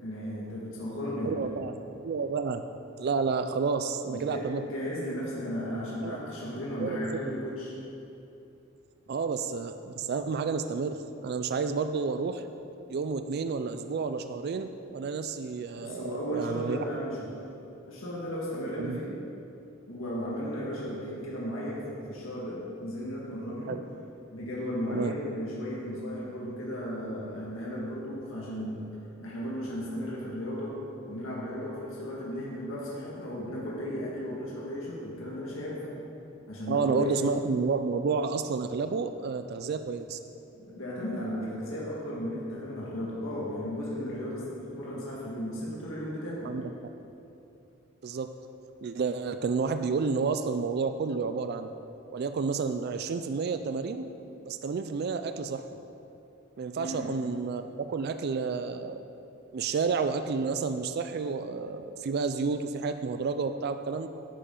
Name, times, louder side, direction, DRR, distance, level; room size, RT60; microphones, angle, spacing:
voice 1, 0.0-1.5 4.1-7.7 15.8-17.3 17.9-19.2 19.9-23.8 24.3-28.9 29.2-30.8 31.0-35.9 36.5-37.2 40.5-46.6 56.8-57.1, equal, 80° left, -5 dB, 1.8 m, -35 dB
voice 2, 1.2-1.8 2.0-2.6 3.0-4.6 6.0-6.2 6.8-7.2 9.1-12.4 12.9-16.8 18.8-19.0 23.7-23.8 24.9-25.1 36.7-40.2 46.4-46.7 48.0-48.3 48.8-51.7 52.1-54.1 54.4-55.7 56.6-59.0 59.5-64.1, right 5 dB, 50° right, 9 dB, 0.4 m, -30 dB
10.5 x 8.3 x 3.8 m, 2.8 s
head